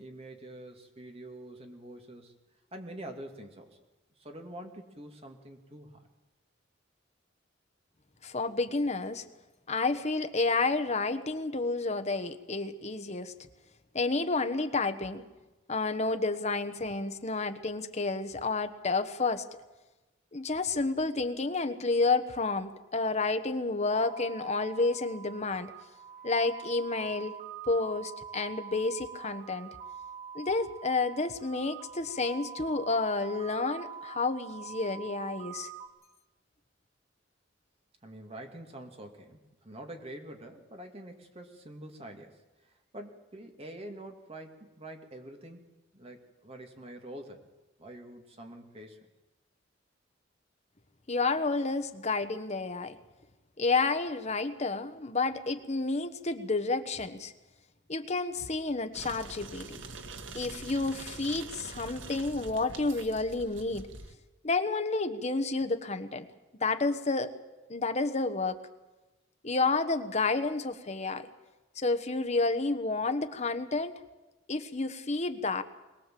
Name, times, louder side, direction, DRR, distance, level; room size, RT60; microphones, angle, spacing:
voice 1, 0.0-2.4 2.7-3.8 4.2-6.1 38.0-45.6 45.9-47.4 47.8-49.1, right 1 dB, 30° right, 4 dB, 2.4 m, -46 dB
voice 2, 8.2-9.2 9.7-13.3 13.9-15.2 15.7-19.4 20.3-25.7 26.2-27.3 27.7-29.8 30.3-35.7 51.1-53.0 53.6-57.3 57.9-59.8 60.3-63.9 64.4-66.3 66.6-67.4 67.7-68.6 69.4-71.3 71.8-73.9 74.5-75.6, left 3 dB, 35° left, 9 dB, 1.2 m, -30 dB
sound 1, 23.9-35.9, right 7 dB, 50° right, 3.0 m, -45 dB
sound 2, 58.9-64.1, right 3 dB, 85° right, 1.7 m, -45 dB
22.0 x 19.0 x 7.7 m, 1.1 s
head